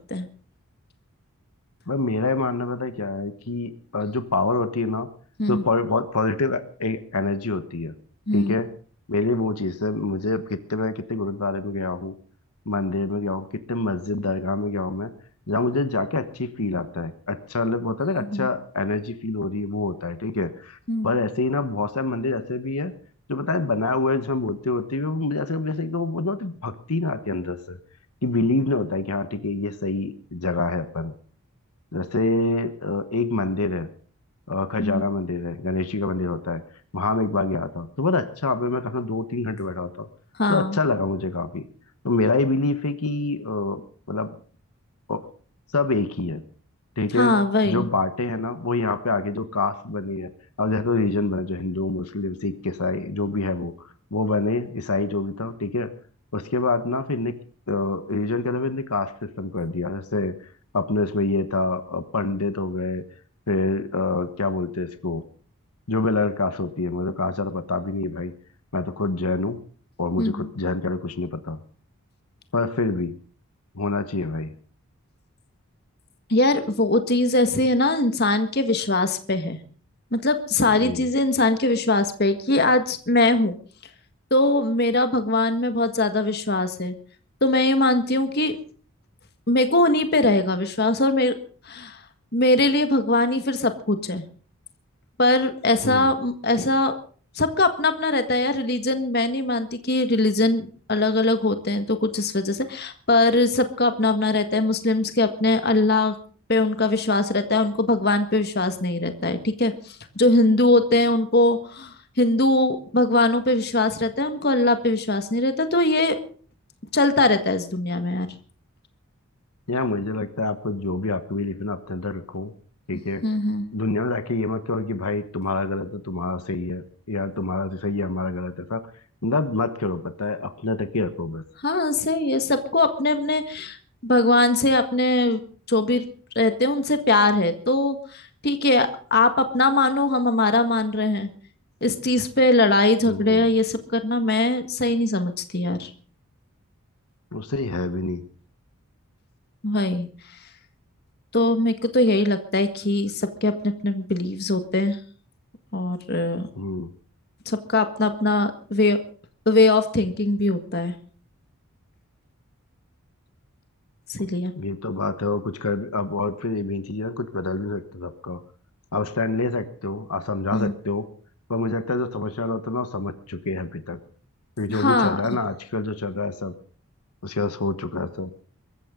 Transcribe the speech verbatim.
होते हैं। भाई मेरा ये मानना पता है क्या है कि अ, जो पावर होती है ना, तो हम्म। पॉ- बहुत पॉजिटिव एनर्जी होती है। ठीक हम्म। है। मेरे लिए वो चीज़ है। मुझे कितने मैं कितने गुरुद्वारे में गया हूँ, मंदिर में गया हूँ, कितने मस्जिद दरगाह में गया हूँ मैं, जहाँ मुझे जाके अच्छी फील आता है, अच्छा मतलब होता है ना, अच्छा हम्म। एनर्जी फील हो रही है, वो होता है। ठीक है। हम्म। पर ऐसे ही ना बहुत सारे मंदिर ऐसे भी है जो पता है बनाए हुए हैं, जिसमें मूर्ति होती है, वो मुझे ऐसे जैसे कि वो वो जो होती है, भक्ति ना आती है अंदर से, कि बिलीव नहीं होता है कि हाँ ठीक है ये सही जगह है अपन। जैसे अ, एक मंदिर है, अ, हम्म। खजाना मंदिर है, गणेश जी का मंदिर होता है। वहां मैं एक बार गया था तो बहुत अच्छा, अभी मैं कहा दो तीन घंटे बैठा होता, तो अच्छा हाँ। लगा मुझे काफी। तो मेरा ये बिलीफ है कि अ, मतलब अ, सब एक ही है। ठीक है। हाँ वही। जो बातें हैं ना वो यहाँ पे आगे जो कास्ट बनी है, और जैसे तो रीजन बने, जो हिंदू मुस्लिम सिख ईसाई जो भी है, वो वो बने, ईसाई जो भी था। ठीक है। उसके बाद ना फिर ने रीजन के अंदर फिर ने कास्ट सिस्टम कर दिया। जैसे अपने इसमें ये था, अ, पंडित हो गए, फिर अ, क्या बोलते हैं इसको, जो भी अलग कास्ट होती है, मुझे कास्ट ज़्यादा पता भी नहीं है भाई। मैं तो खुद जैन हूँ, और मुझे हम्म। खुद जैन के बारे में कुछ नहीं पता। पर फिर भी होना चाहिए भाई। यार वो चीज ऐसी है ना, इंसान के विश्वास पे है। मतलब सारी हम्म। चीजें इंसान के विश्वास पे है कि आज मैं हूं तो मेरा भगवान में बहुत ज्यादा विश्वास है। तो मैं ये मानती हूँ कि मेरे को उन्हीं पे रहेगा विश्वास, और मेरे मेरे लिए भगवान ही फिर सब कुछ है। पर ऐसा हम्म। ऐसा सबका अपना अपना रहता है यार। रिलीजन, मैं नहीं मानती कि रिलीजन अलग अलग होते हैं तो कुछ इस वजह से। पर सबका अपना अपना रहता है। मुस्लिम्स के अपने अल्लाह पे उनका विश्वास रहता है, उनको भगवान पे विश्वास नहीं रहता है, ठीक है। जो हिंदू होते हैं उनको हिंदू भगवानों पे विश्वास रहता है, उनको अल्लाह पे विश्वास नहीं रहता। तो ये चलता रहता है इस दुनिया में यार। यार मुझे लगता है आपको जो भी आपको बिलीफ है ना अपने अंदर रखो। ठीक है। हम्म। हम्म। दुनिया में जाके ये मत करो कि भाई तुम्हारा गलत है तुम्हारा सही है, या तुम्हारा सही है हमारा गलत है, सब मतलब मत करो। पता है अपने तक ही रखो बस। हाँ सही है। सबको अपने अपने भगवान से, अपने जो भी रहते हैं उनसे प्यार है तो ठीक है। आप अपना मानो, हम हमारा मान रहे हैं। इस चीज पे लड़ाई झगड़े या हम्म। ये सब करना मैं सही नहीं समझती यार। वो सही है भी नहीं। वही। तो मेरे को तो यही लगता है कि सबके अपने अपने बिलीव्स होते हैं, और अ, हम्म। सबका अपना अपना वे वे ऑफ थिंकिंग भी होता है, इसीलिए। ये तो बात है, और कुछ कर अब, और फिर ये मेन चीज़ है, कुछ बदल भी सकते हो सबका। आप स्टैंड ले सकते हो, आप समझा हम्म। सकते हो। पर मुझे लगता है जो समझने वाला होता है ना, वो समझ चुके हैं अभी तक। क्योंकि जो भी चल रहा है ना हाँ। आजकल, जो चल रहा है सब, उसके बाद हो चुका है सब।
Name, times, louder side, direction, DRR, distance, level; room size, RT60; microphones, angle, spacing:
voice 1, 1.9-5.1 5.5-7.9 8.3-8.7 9.1-12.2 12.7-15.1 15.5-20.8 21.0-22.9 23.3-27.8 28.2-31.1 31.9-33.9 34.5-36.6 36.9-40.1 40.5-41.7 42.0-44.3 45.1-45.3 45.7-46.4 47.0-47.3 47.6-50.3 50.6-53.7 54.1-55.9 56.3-57.4 57.7-60.4 60.7-63.0 63.5-65.2 65.9-68.3 68.7-69.6 70.0-71.6 72.5-73.1 73.7-74.5 80.8-81.1 95.8-96.1 119.7-122.5 122.9-123.2 123.7-128.8 129.2-131.4 143.0-143.5 147.3-148.2 156.6-156.9 164.6-168.4 168.9-171.1 171.5-174.0 174.6-176.5 177.2-178.3, left 3 dB, 90° left, 11 dB, 1.3 m, -26 dB
voice 2, 8.3-8.6 18.3-18.5 20.9-21.1 34.8-35.0 40.4-40.8 47.2-47.9 70.2-70.5 76.3-79.6 80.1-83.5 84.3-86.9 87.4-88.6 89.5-91.3 91.7-92.0 92.3-94.2 95.2-97.0 97.4-106.2 106.5-109.7 110.1-116.2 116.9-118.3 123.2-123.6 131.6-133.8 134.0-135.4 135.7-136.1 136.3-141.3 141.8-145.9 149.6-150.1 151.3-155.0 155.7-156.5 157.4-159.0 159.4-160.9 164.1-164.5 170.5-170.7 174.7-175.2, left 2 dB, 45° left, 8 dB, 1.7 m, -21 dB
23.0 x 14.0 x 3.8 m, 0.42 s
head